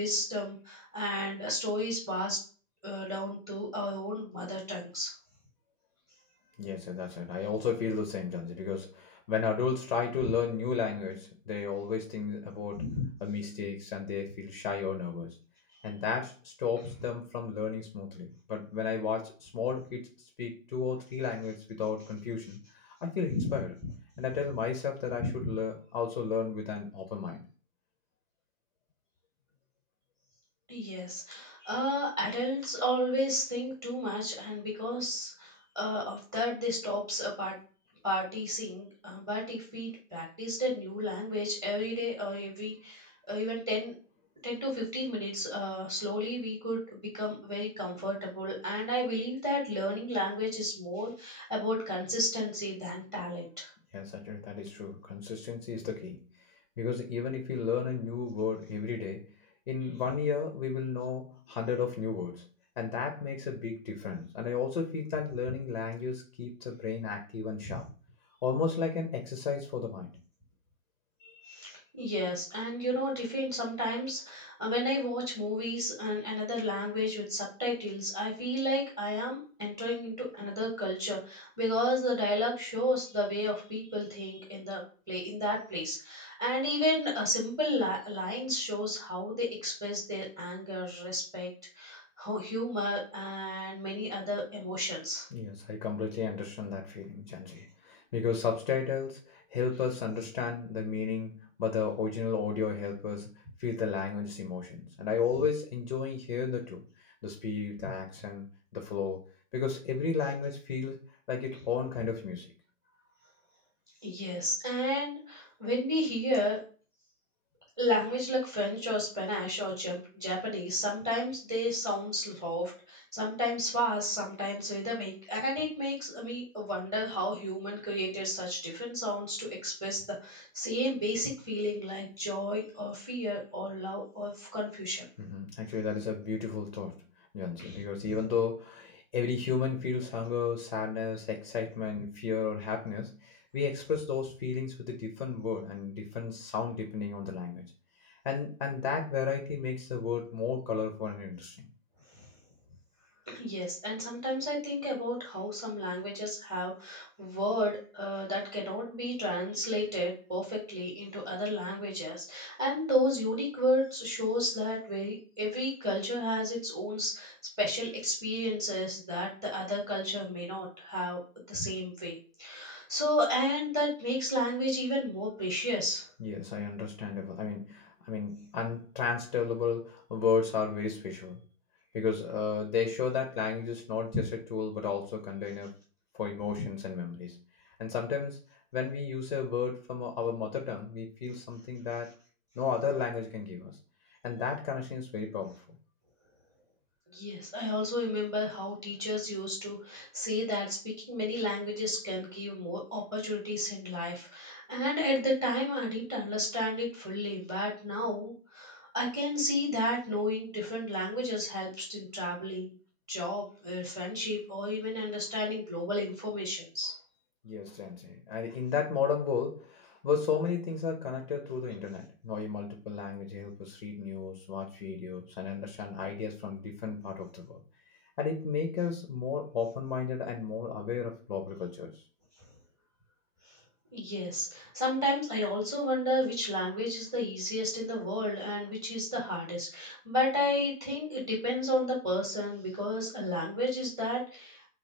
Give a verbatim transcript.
wisdom and stories passed uh, down to our own mother tongues. Yes, that's right. I also feel the same, Jansi, because when adults try to learn new language, they always think about uh, mistakes and they feel shy or nervous. And that stops them from learning smoothly. But when I watch small kids speak two or three languages without confusion, I feel inspired. And I tell myself that I should lear- also learn with an open mind. Yes, uh, adults always think too much, and because uh, of that, they stops a part practicing. Uh, but if we practiced a new language every day, or every uh, even ten, ten to fifteen minutes, uh, slowly we could become very comfortable. And I believe that learning language is more about consistency than talent. Yes, actually, that is true. Consistency is the key. Because even if we learn a new word every day, in one year we will know hundred of new words. And that makes a big difference. And I also feel that learning language keeps the brain active and sharp, almost like an exercise for the mind. Yes, and you know, Tiffin, sometimes uh, when I watch movies in another language with subtitles, I feel like I am entering into another culture because the dialogue shows the way of people think in the play in that place, and even a simple li- lines shows how they express their anger, respect, hu- humor, and many other emotions. Yes, I completely understand that feeling, Janji. Because subtitles help us understand the meaning, but the original audio help us feel the language's emotions. And I always enjoy hearing the two, the speed, the accent, the flow, because every language feels like its own kind of music. Yes, and when we hear language like French or Spanish or Jap- Japanese, sometimes they sound soft, sometimes fast, sometimes rhythmic, and it makes me wonder how human created such different sounds to express the same basic feeling like joy or fear or love or f- confusion. Mhm. Actually, that is a beautiful thought, Jansi, because even though every human feels hunger, sadness, excitement, fear, or happiness, we express those feelings with a different word and different sound depending on the language. And, and that variety makes the word more colorful and interesting. Yes, and sometimes I think about how some languages have word uh, that cannot be translated perfectly into other languages, and those unique words shows that very every culture has its own s- special experiences that the other culture may not have the same way. So, and that makes language even more precious. Yes, I understandable. I mean, I mean, untranslatable words are very special because uh, they show that language is not just a tool but also a container for emotions and memories. And sometimes when we use a word from our mother tongue, we feel something that no other language can give us, and that connection is very powerful. Yes, I also remember how teachers used to say that speaking many languages can give more opportunities in life. And at the time, I didn't understand it fully, but now I can see that knowing different languages helps in traveling, job, uh, friendship, or even understanding global informations. Yes, Jansi. And in that modern world, where so many things are connected through the internet, knowing multiple languages help us read news, watch videos, and understand ideas from different part of the world. And it makes us more open-minded and more aware of global cultures. Yes, sometimes I also wonder which language is the easiest in the world and which is the hardest. But I think it depends on the person because a language is that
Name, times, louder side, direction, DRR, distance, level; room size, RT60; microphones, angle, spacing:
voice 1, 0.0-2.4 2.8-5.1 12.7-13.0 15.7-15.9 23.4-23.6 25.2-25.5 30.7-37.5 38.0-43.9 44.4-46.8 47.1-53.7 67.6-67.8 71.5-84.8 85.1-91.5 91.7-95.3 114.0-116.6 117.8-135.1 137.6-137.8 153.3-171.2 171.5-176.0 184.1-184.2 197.1-212.7 213.1-216.9 233.5-233.6 233.9-244.6, left 1 dB, 10° right, -3 dB, 0.8 m, -32 dB
voice 2, 6.6-12.8 13.2-15.3 15.8-23.7 24.2-27.4 53.9-56.2 56.8-59.3 59.7-62.5 62.8-67.8 68.4-70.1 71.2-71.6 95.3-103.3 103.6-108.4 108.7-109.2 109.5-111.0 111.3-112.5 135.2-137.0 137.3-147.6 148.0-151.7 176.2-181.4 181.9-185.7 186.1-187.4 187.8-188.4 188.7-192.1 192.6-193.8 194.2-195.5 217.4-227.6 228.2-232.0, left 6 dB, 35° left, 4 dB, 0.5 m, -33 dB
3.2 x 2.4 x 3.6 m, 0.37 s
hypercardioid pair, 135°, 43 cm